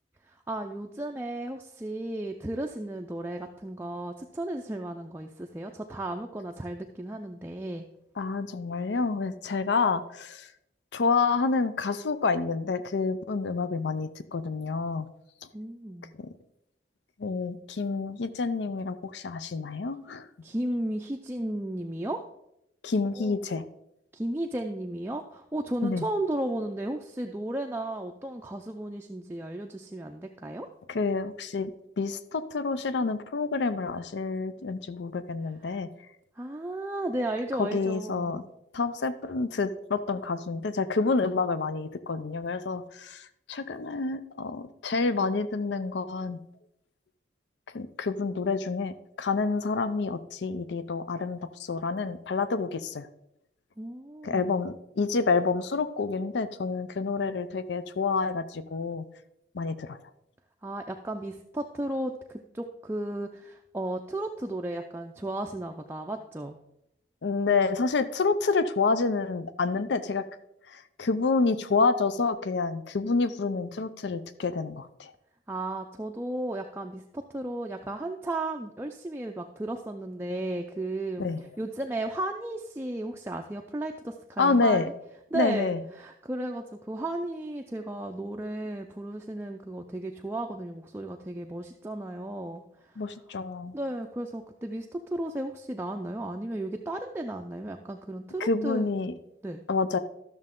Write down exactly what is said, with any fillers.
아, 요즘에 혹시 들으시는 노래 같은 거 추천해 주실 만한 거 있으세요? 저 다 아무거나 잘 듣긴 하는데. 아, 정말요? 네, 제가 좋아하는 가수가 있는데 그분 음악을 많이 듣거든요. 음, 그, 그 김희재님이라고 혹시 아시나요? 김희진 님이요? 김희재. 김희재 님이요? 어, 저는 네. 처음 들어보는데 혹시 노래나 어떤 가수분이신지 알려주시면 안 될까요? 그 혹시 미스터 트롯이라는 프로그램을 아실지 모르겠는데 아, 네, 알죠, 알죠. 거기서 탑 세븐 들었던 가수인데 제가 그분 음악을 많이 듣거든요. 그래서 최근에 어, 제일 많이 듣는 건 그, 그분 노래 중에 가는 사람이 어찌 이리도 아름답소라는 발라드 곡이 있어요. 그 음, 앨범, 이 집 앨범 수록곡인데 저는 그 노래를 되게 좋아해가지고 많이 들어요. 아, 약간 미스터 트롯 그쪽 그, 어, 트로트 노래 약간 좋아하시나 보다, 맞죠? 근데 사실 트로트를 좋아하지는 않는데 제가 그, 그분이 좋아져서 그냥 그분이 부르는 트로트를 듣게 되는 것 같아요. 아, 저도 약간 미스터 트롯 약간 한참 열심히 막 들었었는데, 그, 네. 요즘에 환희 씨 혹시 아세요? 플라이 투 더 스카이 아, 환희? 네. 네. 네네. 그래가지고 그 환희 제가 노래 부르시는 그거 되게 좋아하거든요. 목소리가 되게 멋있잖아요. 멋있죠. 네, 그래서 그때 미스터 트롯에 혹시 나왔나요? 아니면 여기 다른 데 나왔나요? 약간 그런 트로트, 그분이, 네. 아, 맞아요.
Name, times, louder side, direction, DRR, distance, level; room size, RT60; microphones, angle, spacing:
voice 1, 0.3-7.8 15.5-16.2 20.4-22.2 23.1-23.3 24.1-30.7 35.6-35.8 36.4-38.3 53.8-54.5 60.6-66.6 75.5-81.3 81.6-84.8 85.3-92.9 93.7-98.9 99.4-99.6, right 1 dB, 15° right, 3 dB, 0.4 m, -34 dB
voice 2, 8.2-10.5 10.9-15.1 16.2-16.3 17.2-20.3 22.8-23.6 25.8-26.0 30.9-31.7 32.0-35.9 37.6-38.4 38.7-46.4 47.7-51.4 51.7-53.1 54.2-59.0 59.5-60.0 67.2-70.2 70.7-75.1 81.2-81.4 84.4-84.9 85.3-85.8 93.0-93.7 98.4-99.1 99.7-100.0, left 4 dB, 75° left, 13 dB, 0.5 m, -28 dB
13.0 x 6.5 x 3.7 m, 0.82 s
head